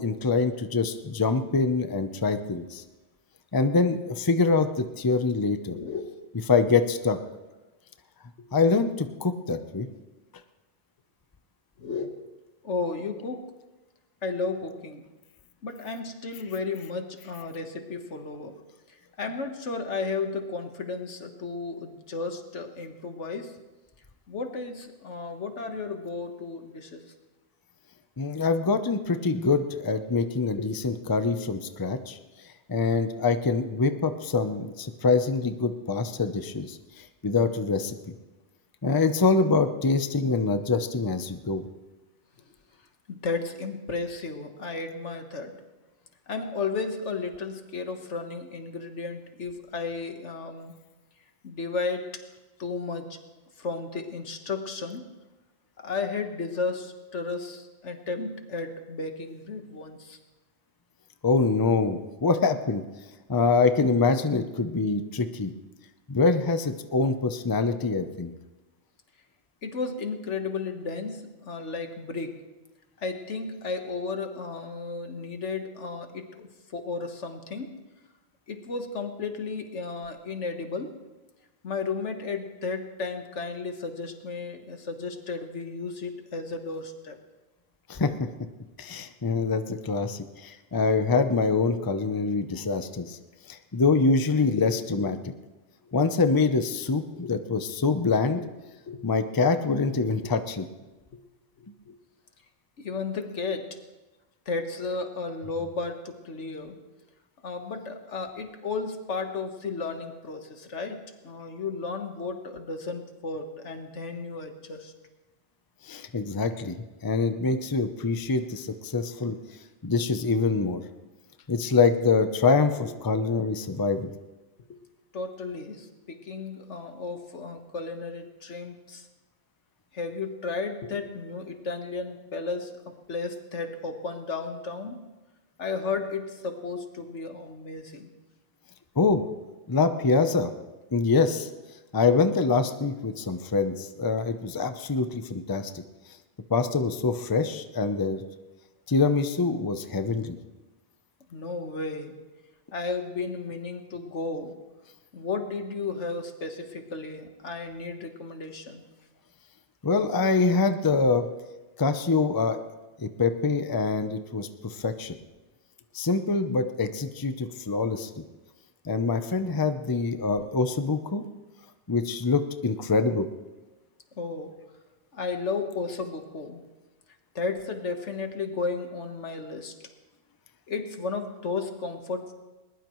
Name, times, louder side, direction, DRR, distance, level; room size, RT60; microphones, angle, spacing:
voice 1, 0.0-2.8 3.5-5.8 6.5-7.2 8.5-9.9 28.2-32.2 32.7-36.8 37.2-37.9 38.8-41.7 61.2-62.8 63.3-65.5 66.1-68.3 87.9-88.3 88.8-93.2 93.5-95.2 95.9-98.4 99.0-100.7 115.8-116.8 117.0-119.4 119.8-120.8 121.5-124.1 139.0-139.2 139.7-140.5 140.9-141.5 141.9-145.7 146.5-148.2 148.9-150.4 159.8-161.3 161.8-162.6 163.0-165.1 165.9-168.1 168.8-171.2 171.9-173.3, left 4 dB, 25° left, 9 dB, 0.6 m, -25 dB
voice 2, 5.7-6.1 11.8-12.1 12.6-13.4 14.2-15.0 15.6-18.6 18.9-23.5 24.3-27.0 30.6-30.7 43.1-45.5 46.3-50.7 51.4-52.2 52.6-53.2 53.6-55.0 55.8-60.2 69.6-72.4 73.0-77.7 78.5-80.9 81.6-87.2 94.6-95.1 95.8-96.0 97.2-97.4 98.4-98.5 98.9-99.1 100.2-100.3 101.6-102.0 102.8-103.8 104.5-106.8 107.4-114.9 124.7-124.8 125.1-129.1 129.9-135.0 135.6-138.1 151.3-152.2 152.7-154.6 155.1-158.8 174.2-174.6 175.1-176.7 177.4-179.7 180.7-182.3, left 4 dB, 80° left, 6 dB, 1.7 m, -33 dB
21.0 x 20.0 x 3.1 m, 1.1 s
omnidirectional pair, 1.2 m